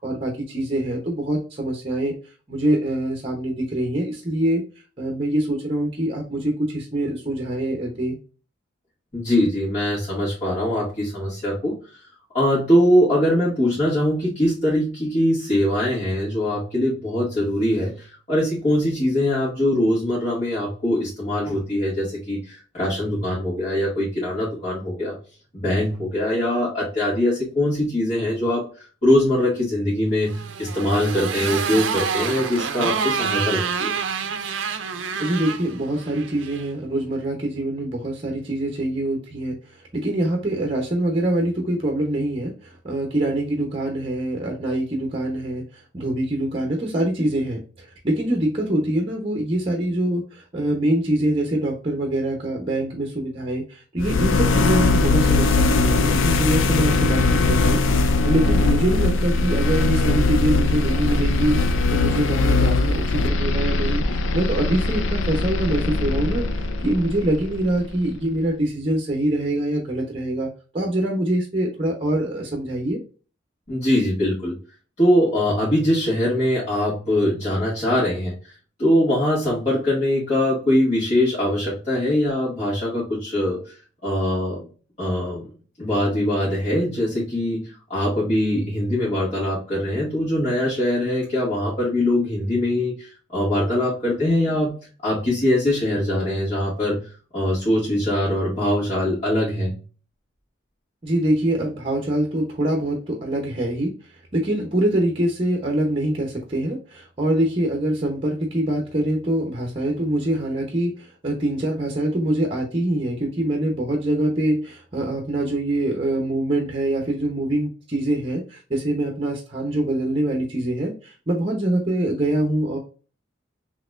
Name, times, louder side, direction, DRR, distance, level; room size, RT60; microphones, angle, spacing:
voice 1, 0.0-2.1 2.5-4.6 5.0-8.2 35.2-70.5 70.7-73.0 101.0-103.9 104.3-122.8, right 1 dB, 30° right, 1 dB, 0.8 m, -24 dB
voice 2, 9.1-11.8 12.3-17.9 18.3-25.1 25.5-28.6 29.0-33.9 73.7-74.6 75.0-78.3 78.8-83.6 84.0-84.6 85.0-85.5 85.8-94.7 95.0-97.0 97.3-99.7, left 1 dB, 35° left, -10 dB, 1.9 m, -22 dB
Motorcycle, 30.2-36.7, right 6 dB, 70° right, 0.5 m, -27 dB
sound 1, 54.0-67.9, left 3 dB, 85° left, 0.5 m, -20 dB
4.0 x 3.1 x 2.4 m, 0.37 s
head